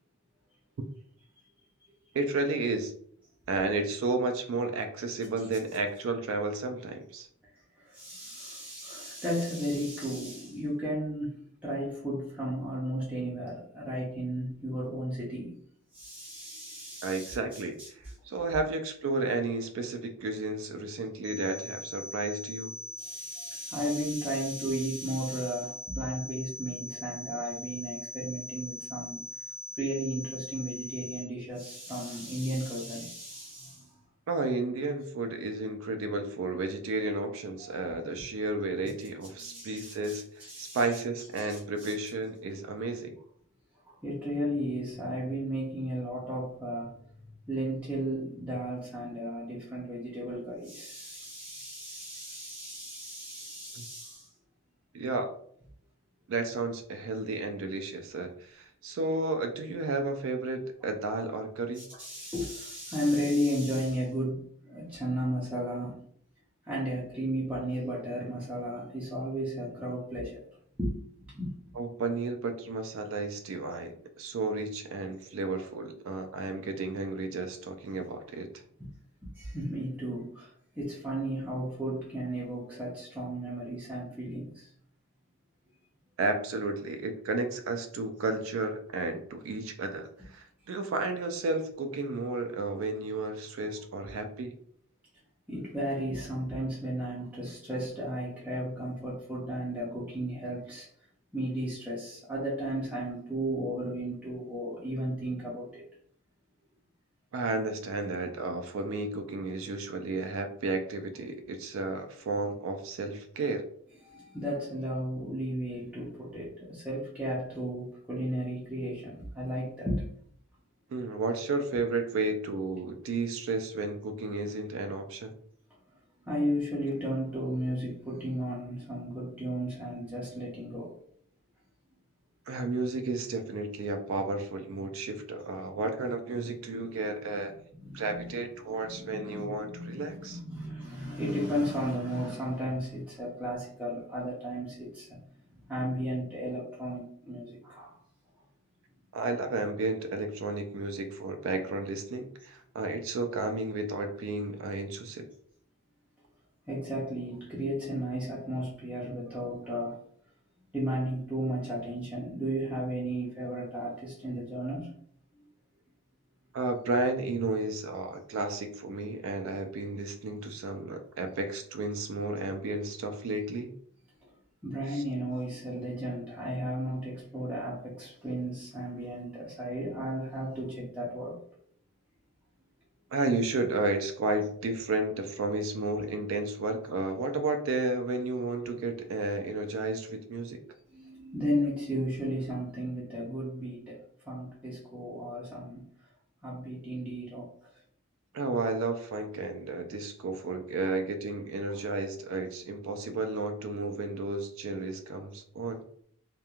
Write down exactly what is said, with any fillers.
It really is. And it's so much more accessible than actual travel sometimes. That's very true. You can try food from almost anywhere, right in your own city. Uh, exactly. So, have you explored any specific cuisines recently that have surprised you? I've been trying to eat more uh, plant based meals and I've been experimenting with some really interesting vegetarian dishes from Indian cuisine. Oh, Indian food is incredible for vegetarian options. Uh, the sheer variety of species, spices, and preparation is amazing. It really is. I've been making a lot of uh, lentil dals and uh, different vegetable curries. Yeah, that sounds healthy and delicious. Uh, so, uh, do you have a favorite uh, dal or curry? I'm really enjoying a good uh, chana masala and a creamy paneer butter masala is always a crowd pleasure. Oh, paneer butter masala is divine, so rich and flavorful. Uh, I am getting hungry just talking about it. Me too. It's funny how food can evoke such strong memories and feelings. Absolutely, it connects us to culture and to each other. Do you find yourself cooking more uh, when you are stressed or happy? It varies. Sometimes when I'm tr- stressed, I crave comfort food and uh, cooking helps me de-stress. Other times I'm too overwhelmed to uh, even think about it. I understand that. Uh, for me, cooking is usually a happy activity. It's a form of self-care. That's a lovely way to put it. Self-care through culinary creation. I like that. Hmm, what's your favorite way to de-stress when cooking isn't an option? I usually turn to music, putting on some good tunes and just letting go. Uh, music is definitely a powerful mood shifter. Uh, what kind of music do you get uh, gravitate towards when you want to relax? It depends on the mood. Sometimes it's a classical, other times it's ambient electronic music. I love ambient electronic music for background listening. Uh, it's so calming without being uh, intrusive. Exactly, it creates a nice atmosphere without uh, demanding too much attention. Do you have any favorite artist in the genre? Uh, Brian Eno is uh, a classic for me, and I have been listening to some uh, Apex Twins more ambient stuff lately. Brian Eno is a legend. I have not explored Apex Twins ambient side. I'll have to check that out. Ah, you should. Uh, it's quite different from his more intense work. Uh, what about the when you want to get uh, energized with music? Then it's usually something with a good beat, funk, disco, or some upbeat indie rock. Oh, I love funk and uh, disco for uh, getting energized. Uh, it's impossible not to move when those genres comes on.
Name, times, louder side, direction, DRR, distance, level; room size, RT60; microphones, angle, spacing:
voice 1, 2.1-2.9 3.5-7.3 17.0-17.8 18.2-22.7 34.3-43.1 53.8-53.9 54.9-55.3 56.3-61.9 71.8-78.5 86.2-94.6 107.3-113.6 120.9-125.3 132.5-137.5 137.9-140.4 149.1-155.3 166.5-173.7 183.1-190.6 198.3-205.8, right 3 dB, 65° right, 7 dB, 0.3 m, -32 dB
voice 2, 7.5-15.6 15.9-17.6 18.0-18.1 23.0-29.2 29.8-34.0 37.6-37.9 39.4-41.0 41.4-41.9 43.9-54.3 61.8-66.0 66.6-70.4 70.8-71.5 79.3-84.7 95.5-100.9 101.3-105.9 114.0-120.1 126.2-131.0 137.7-138.3 138.8-145.2 145.5-148.0 153.3-153.4 156.7-160.0 160.7-164.9 165.3-165.4 174.2-174.3 174.6-181.4 190.9-195.9 196.4-197.5 200.9-201.0 201.7-201.8, equal, 5° right, -7 dB, 0.5 m, -34 dB
sound 1, 21.2-31.2, left 2 dB, 55° left, 1.0 m, -42 dB
2.9 x 2.2 x 2.3 m, 0.62 s
head